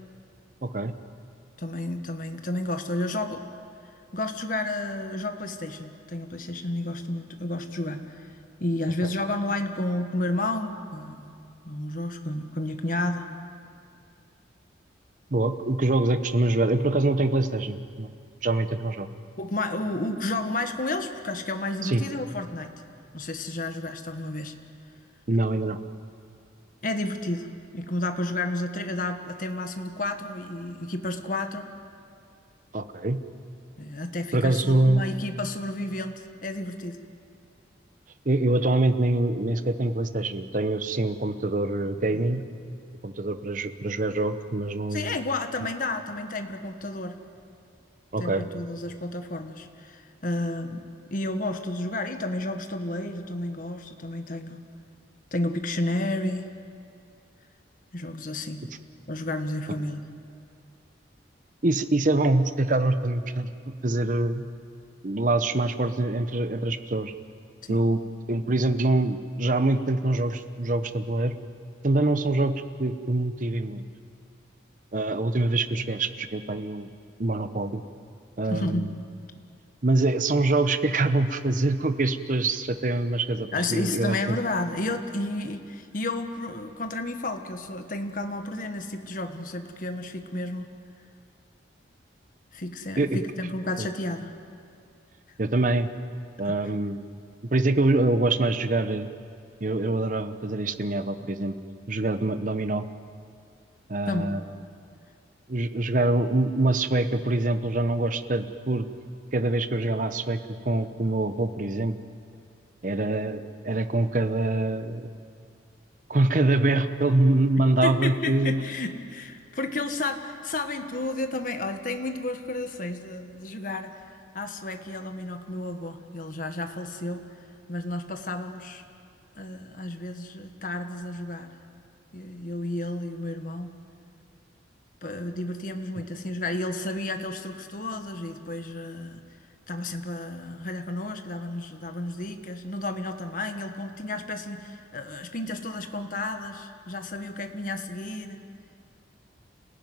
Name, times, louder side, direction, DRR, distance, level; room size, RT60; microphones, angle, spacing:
voice 1, 0.6-0.9 15.3-18.1 18.4-19.1 21.8-22.0 25.3-25.8 32.7-33.2 34.3-35.0 38.3-42.4 43.0-45.2 48.1-48.4 61.6-63.5 63.8-64.4 65.0-67.1 67.7-68.0 68.3-71.4 71.8-72.5 72.8-73.8 74.9-76.9 77.2-77.8 78.4-78.9 79.8-84.4 93.0-93.2 93.8-93.9 95.4-95.9 96.4-97.0 97.5-99.1 99.6-101.5 101.9-102.8 103.9-104.4 105.5-108.9 109.3-111.9 112.8-115.1 116.1-118.6 136.0-136.1, right 2 dB, 45° right, 10 dB, 0.9 m, -24 dB
voice 2, 1.6-3.4 4.1-8.3 8.6-11.4 11.6-13.3 19.4-22.7 23.1-24.5 26.8-27.5 27.7-31.7 33.8-37.0 42.1-42.3 44.9-47.2 48.2-54.6 55.3-56.5 57.9-58.6 59.1-60.0 67.6-67.8 78.5-78.9 83.5-90.7 92.5-94.3 96.4-96.5 104.1-104.3 117.8-123.9 124.3-127.2 127.7-128.8 129.4-131.5 132.1-133.7 135.0-139.2 139.7-148.4, left 2 dB, 50° left, 6 dB, 1.4 m, -31 dB
28.0 x 15.5 x 9.5 m, 2.4 s
head